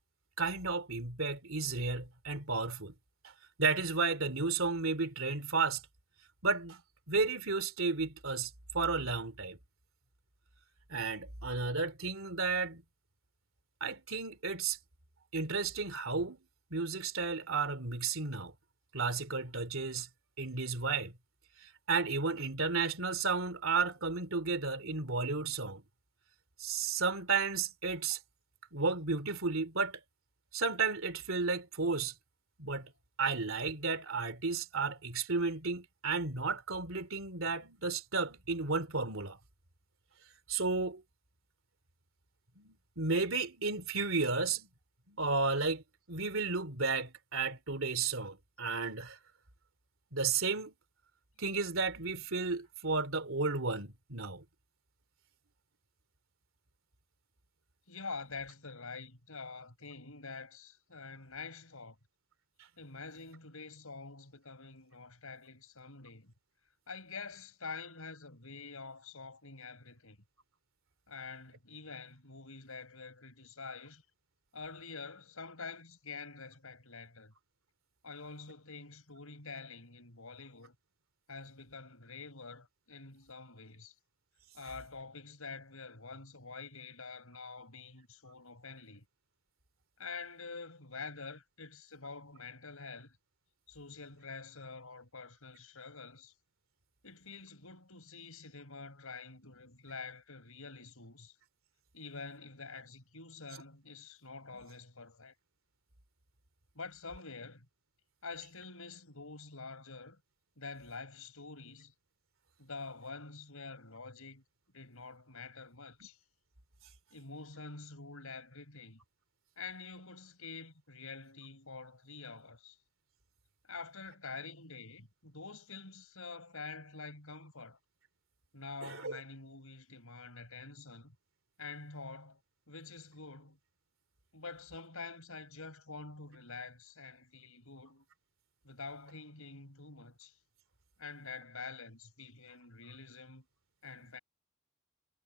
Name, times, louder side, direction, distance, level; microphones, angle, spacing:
voice 1, 0.4-2.9 3.2-3.3 3.6-5.8 6.4-6.8 7.1-9.6 10.9-12.8 13.8-14.8 15.3-16.4 16.7-18.5 18.9-20.1 20.4-21.1 21.6-25.8 26.6-28.2 28.7-30.0 30.5-32.1 32.6-32.9 33.2-39.4 40.5-41.0 42.6-44.7 45.1-45.8 46.1-49.2 50.1-50.7 51.4-54.4 104.5-104.6 128.8-129.2 144.0-144.1, right 4 dB, 70° right, 3.1 m, -33 dB
voice 2, 57.9-62.0 62.8-66.3 66.9-70.2 71.1-74.0 74.5-77.3 78.0-80.7 81.3-83.9 84.5-89.0 90.0-93.2 93.7-96.3 97.0-101.3 101.9-105.3 106.7-107.7 108.2-110.2 110.6-111.9 112.6-114.4 114.7-116.2 117.1-119.0 119.6-122.8 123.7-127.8 128.5-131.1 131.6-132.4 132.7-133.6 134.3-138.0 138.6-140.3 141.0-143.4 143.8-144.2, left 4 dB, 85° left, 5.1 m, -47 dB
head